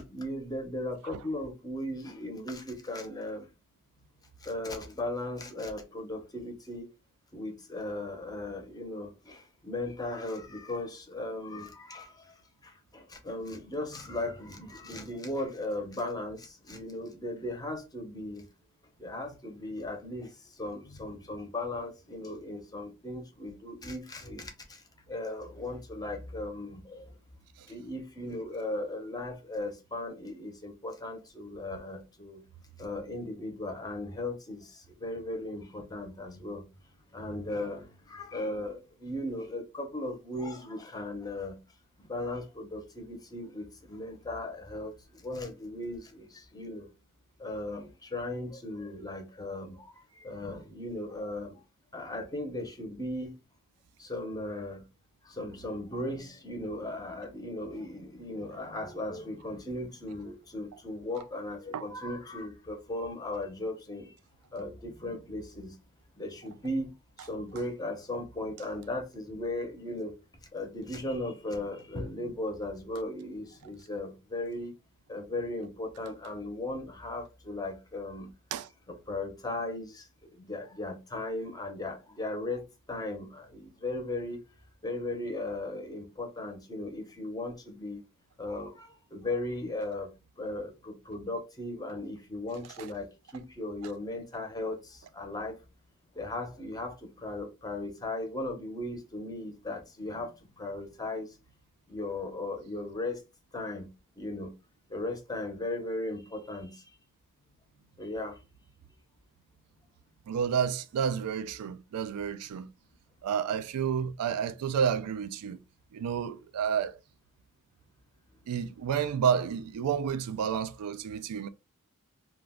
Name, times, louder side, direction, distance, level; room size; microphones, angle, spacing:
voice 1, 0.0-3.5 4.4-6.9 7.3-12.3 12.6-18.5 19.0-24.8 25.1-27.1 27.7-32.4 32.8-36.7 37.1-41.6 42.1-46.9 47.4-51.6 51.9-53.4 54.0-54.8 55.3-64.1 64.5-65.7 66.2-66.9 67.2-70.1 70.5-74.7 75.1-78.3 78.9-84.4 84.8-88.0 88.4-90.1 90.4-95.5 96.1-101.3 101.9-103.2 103.5-103.9 104.2-104.5 104.9-106.8 108.0-108.4, left 2 dB, 15° left, 0.6 m, -37 dB
voice 2, 110.3-112.7 113.2-115.6 115.9-117.0 118.5-121.5, right 7 dB, 85° right, 0.3 m, -30 dB
2.3 x 2.1 x 3.4 m
head